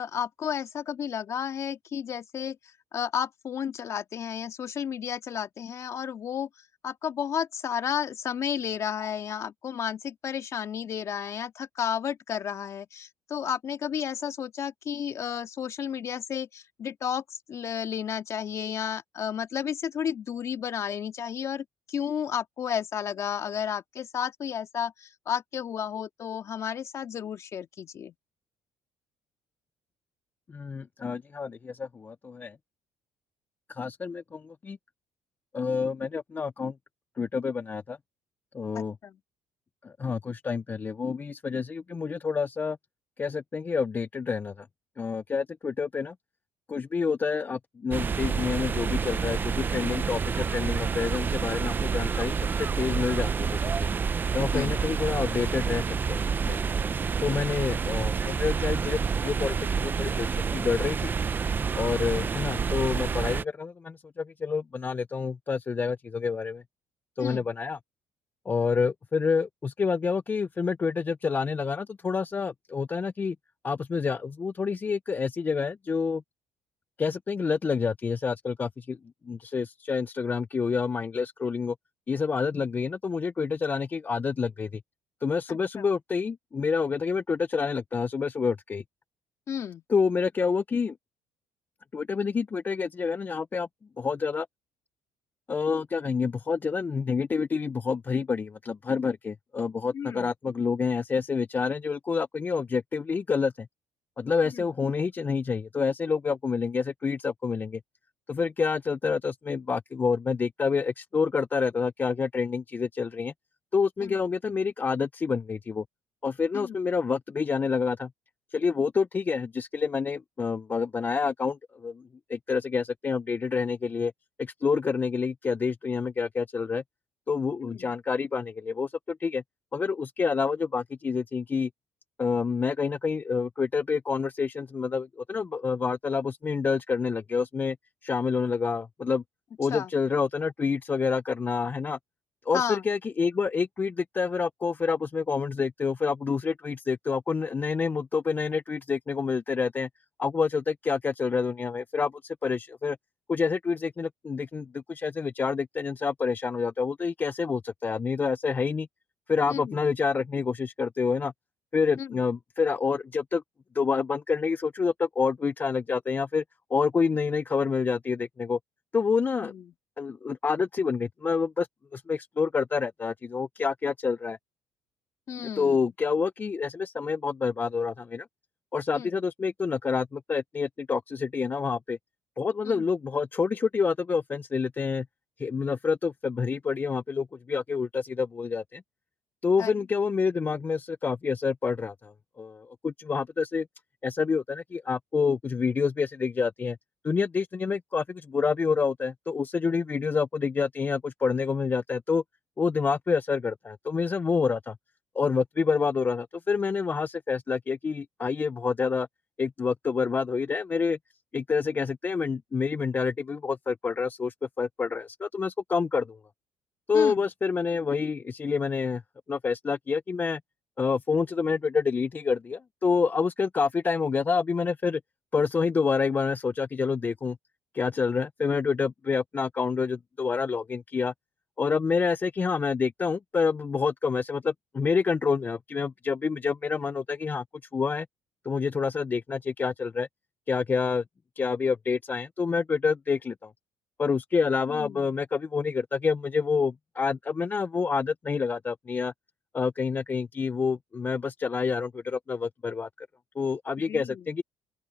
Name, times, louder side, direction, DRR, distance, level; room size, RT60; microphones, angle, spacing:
voice 1, 0.0-2.6 2.9-6.5 6.8-17.2 17.5-28.1 38.8-39.2 54.5-54.8 67.2-67.5 85.5-85.9 89.5-89.8 99.9-100.3 104.5-104.7 114.0-114.2 116.5-116.8 127.6-127.9 139.7-139.9 142.5-142.8 159.5-159.8 162.0-162.2 169.4-169.6 175.3-175.8 178.9-179.1 182.7-182.8 189.6-189.7 216.9-217.2 244.7-245.1 253.8-254.2, left 8 dB, 50° left, 1.9 m, -32 dB
voice 2, 30.5-32.6 33.7-34.8 35.5-36.7 37.2-38.0 38.5-39.0 39.8-42.8 43.2-44.5 45.0-46.1 46.7-53.6 54.3-56.6 57.2-61.1 61.8-66.6 67.2-67.8 68.5-73.4 73.6-76.2 77.0-79.0 79.3-81.7 82.1-84.7 85.2-88.8 89.9-90.9 91.9-93.7 94.0-94.5 95.5-103.7 104.2-107.8 108.3-113.3 113.7-115.8 116.2-118.1 118.5-122.0 122.3-124.1 124.4-126.8 127.3-129.4 129.7-131.7 132.2-137.8 138.0-139.2 139.6-142.0 142.5-149.9 150.2-153.0 153.3-158.9 159.3-161.3 161.7-163.4 163.7-166.4 166.7-168.6 168.9-169.5 170.0-171.7 171.9-174.4 175.6-178.3 178.7-182.0 182.4-185.1 185.4-188.8 189.4-192.1 192.4-193.7 194.0-196.8 197.0-202.2 202.6-204.7 205.2-209.1 209.4-211.0 211.3-216.2 216.9-219.0 219.3-220.4 220.8-225.0 225.3-227.4 227.7-231.1 231.6-237.4 237.7-238.1 238.5-240.1 240.5-241.0 241.4-243.5 244.0-249.1 249.5-253.1 253.4-254.4, left 5 dB, 30° left, 0.5 m, -28 dB
sound 1, 47.9-63.4, right 5 dB, 30° right, 0.7 m, -28 dB
open air
supercardioid pair, 85°, 6 cm